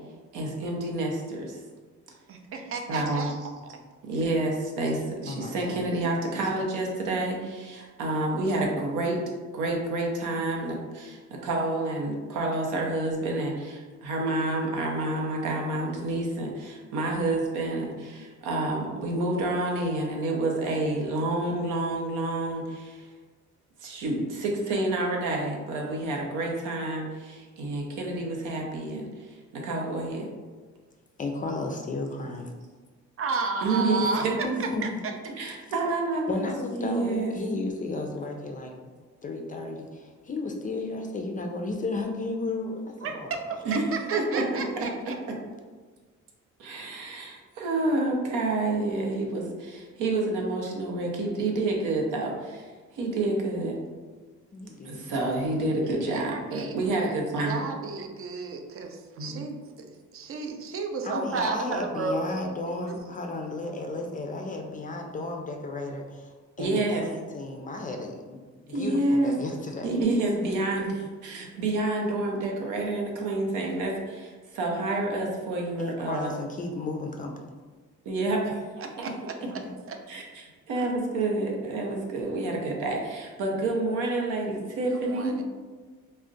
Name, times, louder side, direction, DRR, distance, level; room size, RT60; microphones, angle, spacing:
voice 1, 0.3-1.6 2.9-3.3 4.0-9.2 9.5-23.1 23.8-30.3 33.6-34.3 35.4-37.3 43.6-43.8 44.1-44.9 46.6-53.7 54.8-57.6 59.2-59.5 66.6-67.0 68.7-69.4 69.8-76.3 78.0-79.1 80.1-85.3, right 2 dB, 90° right, -1 dB, 0.7 m, -29 dB
voice 2, 2.3-3.3 3.6-3.8 33.2-34.3 34.6-34.9 43.0-45.2 56.1-62.4 78.8-80.0 84.8-85.4, right 4 dB, 50° right, 4 dB, 0.5 m, -33 dB
voice 3, 5.3-5.8 31.2-32.5 34.4-35.0 36.3-38.7 39.2-43.3 54.5-55.2 61.0-69.9 70.8-70.9 75.8-77.5 79.4-79.8, left 2 dB, 30° left, 3 dB, 0.3 m, -33 dB
2.4 x 2.1 x 3.7 m, 1.4 s
cardioid pair, 90°, 30 cm